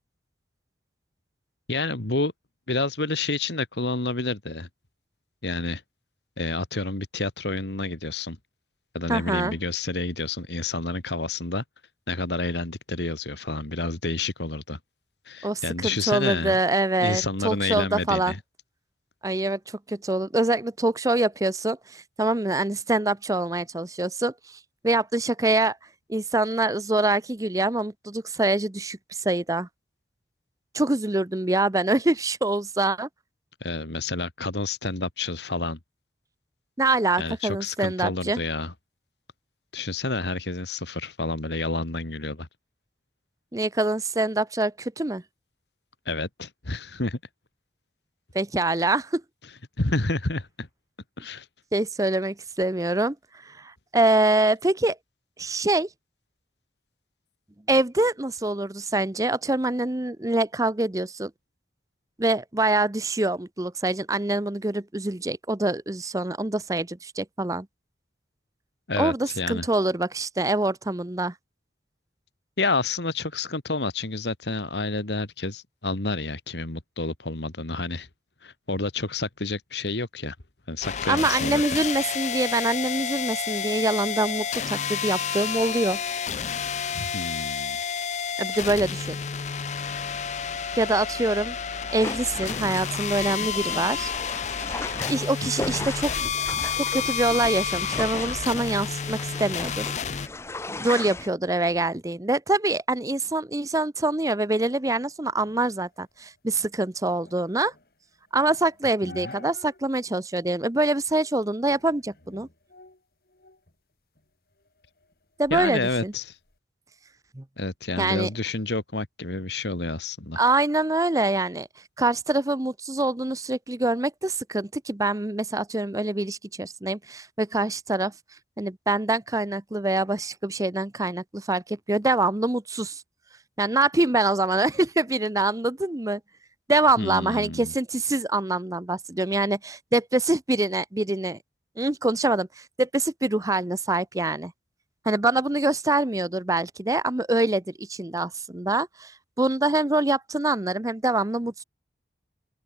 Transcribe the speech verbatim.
Yani bu biraz böyle şey için de kullanılabilir de. Yani e, atıyorum bir tiyatro oyununa gidiyorsun. Ya da ne bileyim bir Aha. gösteriye gidiyorsun. İnsanların kafasında ne kadar eğlendikleri yazıyor falan. Biraz değişik olurdu. O Yani sıkıntı olurdu. düşünsene Evet. insanların Talk show'da falan. eğlenmediğini. Ay evet, çok kötü olur. Özellikle talk show yapıyorsun. Tamam mı? Hani stand-upçı olmaya çalışıyorsun. Ve yaptığın şakaya insanlar zoraki gülüyor ama mutluluk sayacı düşük bir sayıda. Çok üzülürdüm ya ben öyle bir şey olsa. E, mesela kadın stand-upçı falan. Ne alaka Yani kadın çok sıkıntı olurdu stand-upçı? ya. Düşünsene herkesin sıfır falan böyle yalandan gülüyorlar. Niye kadın stand-upçılar kötü mü? Evet. Pekala. Şey söylemek istemiyorum. Ee, peki şey evde nasıl olurdu sence? Atıyorum annenle kavga ediyorsun ve bayağı düşüyor mutluluk sayacın. Annen bunu görüp üzülecek. O da üzü sonra onu da sayacı düşecek falan. Orada Evet yani. sıkıntı olur bak işte ev ortamında. Ya aslında çok sıkıntı olmaz çünkü zaten ailede herkes anlar ya kimin mutlu olup olmadığını. Hani orada çok saklayacak bir şey yok ya. Hani Ama saklayamazsın annem zaten. üzülmesin diye ben annem üzülmesin diye yalandan mutlu taklidi yaptığım oluyor. Hmm. E bir de böyle düşün. Ya da atıyorum evlisin, hayatında önemli biri var. İş- O kişi işte çok çok kötü bir olay yaşamıştır ama bunu sana yansıtmak istemiyordur. Rol yapıyordur eve geldiğinde. Tabii hani insan insanı tanıyor ve belirli bir yerden sonra anlar zaten bir sıkıntı olduğunu. Ama saklayabildiği kadar saklamaya çalışıyor diyelim. E böyle bir sayaç olduğunda yapamayacak bunu. De Yani böyle düşün. evet. Evet yani Yani biraz düşünce okumak gibi bir şey oluyor aslında. aynen öyle yani. Karşı tarafın mutsuz olduğunu sürekli görmek de sıkıntı ki ben mesela atıyorum öyle bir ilişki içerisindeyim ve karşı taraf hani benden kaynaklı veya başka bir şeyden kaynaklı fark etmiyor. Devamlı mutsuz. Yani ne yapayım ben o zaman öyle birini anladın mı? Devamlı ama hani Hmm. kesintisiz anlamdan bahsediyorum. Yani depresif birine birini Hı, konuşamadım. Depresif bir ruh haline sahip yani. Hani bana bunu göstermiyordur belki de ama öyledir içinde aslında. Bunda hem rol yaptığını anlarım hem devamlı mutsuz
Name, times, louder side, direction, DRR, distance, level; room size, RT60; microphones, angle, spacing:
voice 1, 1.7-2.3 2.7-4.7 5.4-5.8 6.4-8.4 8.9-11.6 12.1-14.8 15.3-16.6 17.0-18.4 33.6-35.8 37.2-38.7 39.7-42.5 46.1-47.2 49.8-50.7 51.2-51.5 68.9-69.7 72.6-78.1 78.4-80.4 80.7-81.6 86.9-87.8 95.4-95.9 109.1-109.3 115.5-116.4 117.6-120.4 137.0-137.7, left 3 dB, 75° left, 2.1 m, -29 dB
voice 2, 9.1-9.5 15.4-18.3 19.2-25.8 26.1-29.7 30.7-33.1 36.8-38.4 43.5-45.2 48.3-49.2 51.7-53.2 53.4-55.0 55.4-55.9 57.7-61.3 62.2-67.7 69.0-71.3 81.1-86.0 88.4-89.2 90.8-91.6 91.9-94.1 95.1-96.3 96.9-99.9 100.8-107.7 108.3-112.5 115.4-116.1 117.4-117.5 118.0-118.3 120.4-121.7 122.0-128.1 128.6-133.0 133.6-136.2 136.7-141.4 141.8-144.5 145.0-151.6, right 2 dB, 20° right, 0.8 m, -25 dB
sound 1, 80.8-100.3, left 7 dB, 40° left, 0.5 m, -30 dB
sound 2, 92.0-101.3, left 2 dB, 15° left, 0.9 m, -36 dB
sound 3, 105.4-109.9 110.2-110.3 111.0-111.3 111.7-113.8 114.2-116.6, left 2 dB, 55° left, 2.4 m, -50 dB
open air
head